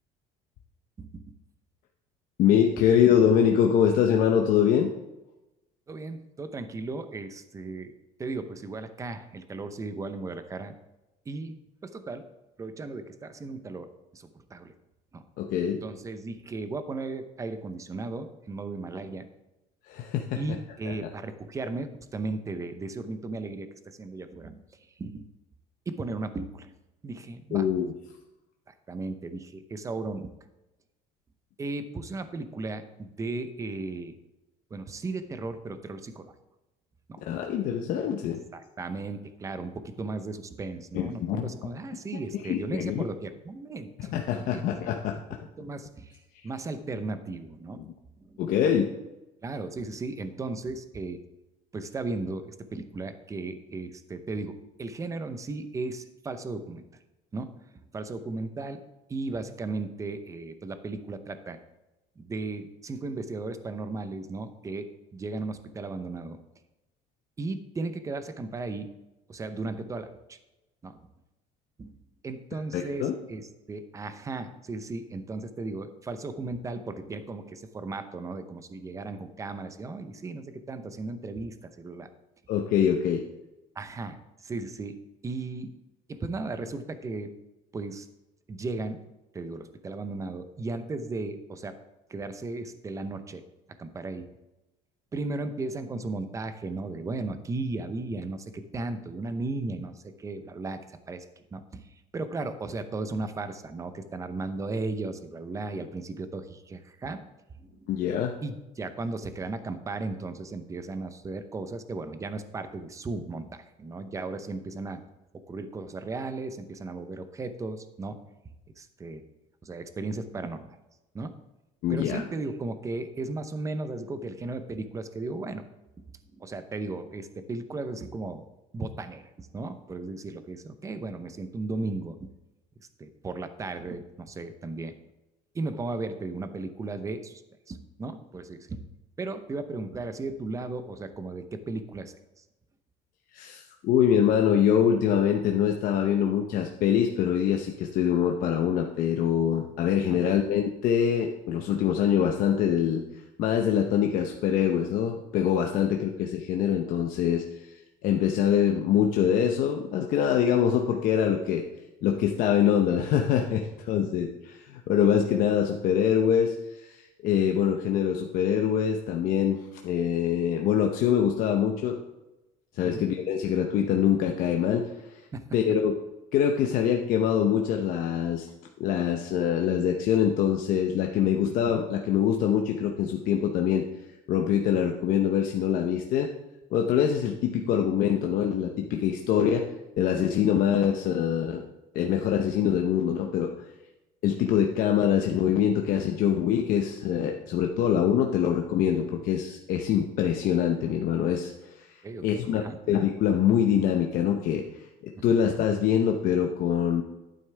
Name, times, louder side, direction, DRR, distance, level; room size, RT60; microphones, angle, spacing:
voice 1, 1.0-1.4 5.9-7.9 8.2-10.7 11.3-11.6 11.8-12.3 12.6-14.7 15.1-15.2 15.8-19.3 20.3-24.6 24.9-25.3 25.9-26.7 27.0-27.7 28.7-30.4 31.6-34.1 34.7-36.3 37.1-37.2 38.5-44.6 45.6-47.8 48.2-48.5 49.4-51.2 51.7-56.8 57.3-58.8 59.1-61.6 62.2-66.4 67.4-68.9 69.3-70.4 70.8-71.0 71.8-72.0 72.2-73.4 73.7-82.1 83.7-85.7 86.1-87.3 87.7-88.1 88.5-89.0 89.3-91.8 92.1-93.4 93.8-94.3 95.1-107.2 107.6-107.9 108.4-115.0 115.5-118.2 118.8-119.2 119.6-120.8 121.1-121.4 121.9-125.6 126.0-126.1 126.4-128.4 128.7-132.3 132.8-134.9 135.5-137.4 137.7-138.9 139.2-142.4 150.1-150.2 155.7-155.8 164.0-164.1 172.8-173.1 175.3-175.5 181.4-181.5 202.0-202.8 205.2-205.3, right 3 dB, 20° right, 10 dB, 0.8 m, -36 dB
voice 2, 2.4-4.9 15.4-15.8 19.9-20.4 27.5-27.9 37.3-38.4 40.9-41.5 42.4-43.0 44.1-45.2 48.4-48.9 72.7-73.1 82.5-83.2 107.9-108.3 121.8-122.2 143.3-153.0 153.4-157.7 158.0-161.6 162.0-169.6 169.8-172.0 172.7-174.8 175.5-175.9 176.3-178.5 178.8-183.8 184.3-186.3 186.7-189.7 190.0-191.6 191.9-193.5 194.2-202.6 202.9-204.6 205.0-207.0, left 9 dB, 55° left, 3 dB, 0.8 m, -24 dB
11.0 x 9.3 x 3.4 m, 0.99 s
cardioid pair, 145°, 17 cm